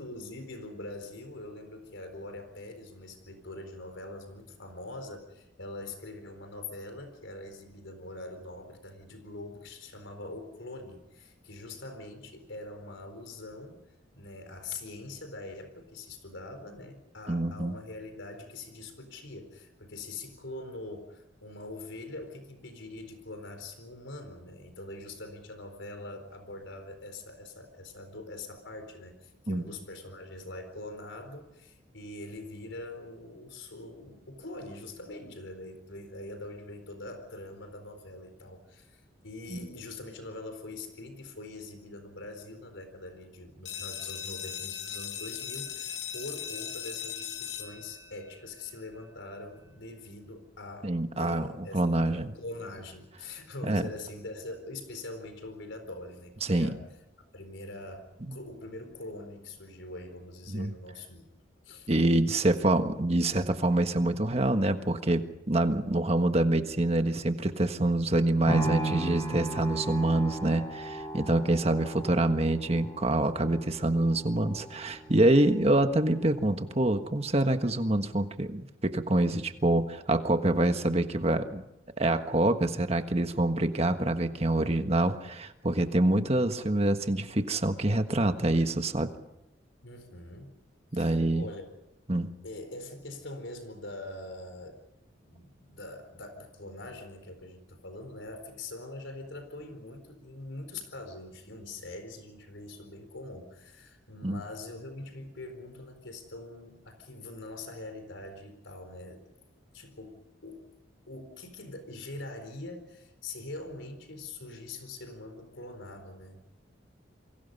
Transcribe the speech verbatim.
Inclusive no Brasil, eu lembro que a Glória Pérez, uma escritora de novelas muito famosa, ela escreveu uma novela que era exibida no horário nobre da Rede Globo, que se chamava O Clone, que justamente era uma alusão, né, à ciência da época que se estudava, né, a, a uma realidade que se discutia. Porque se se clonou uma ovelha, o que, que impediria de clonar-se um humano, né? Então, daí justamente a novela abordava essa, essa, essa, essa parte, né? Que um dos personagens lá é clonado e ele vira o, o, o clone, justamente, né? Daí, daí é da onde vem toda a trama da novela e tal. E justamente a novela foi escrita e foi exibida no Brasil na década ali de, no final dos anos noventa, início dos anos dois mil, por conta dessas discussões éticas que se levantaram devido à Sim, a clonagem. clonagem, vamos dizer É, assim, dessa, especialmente a ovelha Dolly, né, que foi sim. a, a primeira, o primeiro clone que surgiu aí, vamos dizer, no nosso mundo. E de cer- forma- de certa forma isso é muito real, né? Porque na- no ramo da medicina eles sempre testam nos animais antes de testar nos humanos, né? Então, quem sabe futuramente qual acabe testando nos humanos. E aí eu até me pergunto, pô, como será que os humanos vão que- ficar com isso? Tipo, a cópia vai saber que vai... é a cópia? Será que eles vão brigar para ver quem é o original? Porque tem muitos filmes assim de ficção que retrata isso, sabe? Uhum. Daí. Olha, hum. é, essa questão mesmo da, da, da, da clonagem, né, que é o que a gente está falando, né? A ficção ela já retratou em, muito, em muitos casos, em filmes, séries, a gente vê isso bem comum. Hum. Mas eu realmente me pergunto na questão aqui na nossa realidade e tal, né? Tipo, o, o que que da- geraria se realmente surgisse um ser humano clonado, né?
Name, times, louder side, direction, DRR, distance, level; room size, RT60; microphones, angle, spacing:
voice 1, 0.0-13.9 14.1-50.9 51.2-56.8 57.3-61.3 61.6-61.9 89.8-90.5 90.9-91.8 92.4-94.8 95.2-109.2 109.7-110.7 111.1-116.4, left 2 dB, 75° left, 7 dB, 4.3 m, -43 dB
voice 2, 17.3-17.8 29.5-29.6 39.5-39.6 50.8-51.5 51.7-52.3 53.6-53.8 56.5-56.7 60.5-60.7 61.9-81.6 82.0-89.1 90.9-91.5 92.1-92.3 104.2-104.4, right 1 dB, 30° right, 7 dB, 1.5 m, -26 dB
sound 1, 43.7-49.1, left 9 dB, 60° left, 2.0 m, -39 dB
sound 2, 68.5-76.6 77.0-77.1, right 2 dB, 20° left, 7.6 m, -36 dB
28.0 x 24.0 x 5.5 m, 0.85 s
head